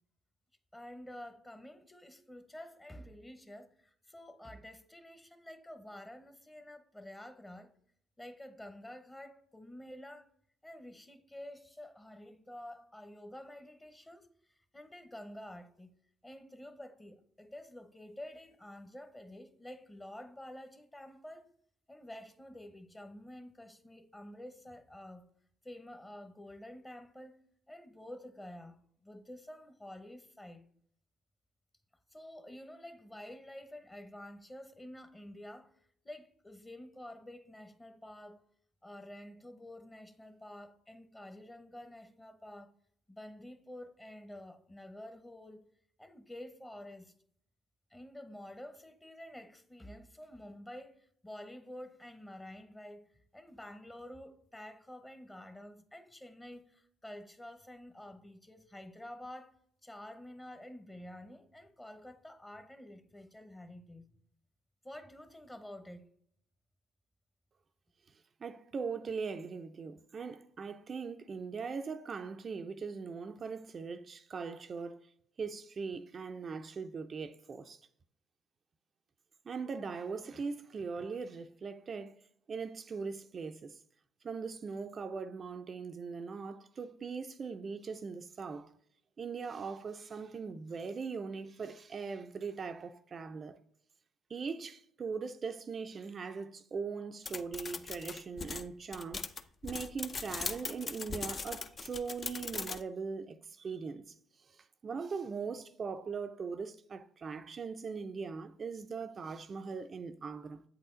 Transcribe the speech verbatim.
And uh, coming to spirituals and religious, so a destination like a Varanasi and a Prayagraj, like a Ganga Ghat, Kumbh Mela, and Rishikesh, Haridwar, uh, yoga meditations, and a Ganga Aarti. And Tirupati, it is located in Andhra Pradesh, like Lord Balaji Temple and Vaishno Devi, Jammu and Kashmir, Amritsar, uh, famous uh, Golden Temple, and Bodh Gaya, Buddhism holy site. So, you know, like wildlife and adventures in uh, India, like Zim Corbett National Park, uh, Ranthambore National Park, and Kaziranga National Park, Bandipur and uh, Nagarhole, and Gir Forest. In the modern cities and experience, so Mumbai, Bollywood and Marine Drive, and Bangalore, Tech Hub and Gardens, and Chennai, culturals and uh, beaches, Hyderabad, Charminar and Biryani, and Kolkata, art and literature heritage. What do you think about it? I totally agree with you. And I think India is a country which is known for its rich culture, history, and natural beauty at first. And the diversity is clearly reflected in its tourist places, from the snow covered mountains in the north to peaceful beaches in the south. India offers something very unique for every type of traveler. Each tourist destination has its own story, tradition, and charm, making travel in India a truly memorable experience. One of the most popular tourist attractions in India is the Taj Mahal in Agra.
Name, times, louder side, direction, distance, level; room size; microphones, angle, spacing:
voice 1, 0.7-7.7 8.2-10.3 10.6-14.3 14.7-15.9 16.2-21.5 21.9-25.2 25.6-30.6 32.1-35.7 36.0-38.4 38.8-42.7 43.1-45.7 46.0-47.1 47.9-64.1 64.8-66.1, left 1 dB, 15° left, 0.9 m, -49 dB
voice 2, 68.4-75.0 75.4-77.8 79.5-82.1 82.5-83.7 84.2-88.7 89.2-93.6 94.3-99.3 99.6-104.1 104.8-110.6, right 5 dB, 40° right, 0.4 m, -40 dB
sound 1, 97.3-102.8, left 5 dB, 40° left, 0.5 m, -40 dB
7.9 x 4.2 x 3.8 m
hypercardioid pair, 60°, 0 cm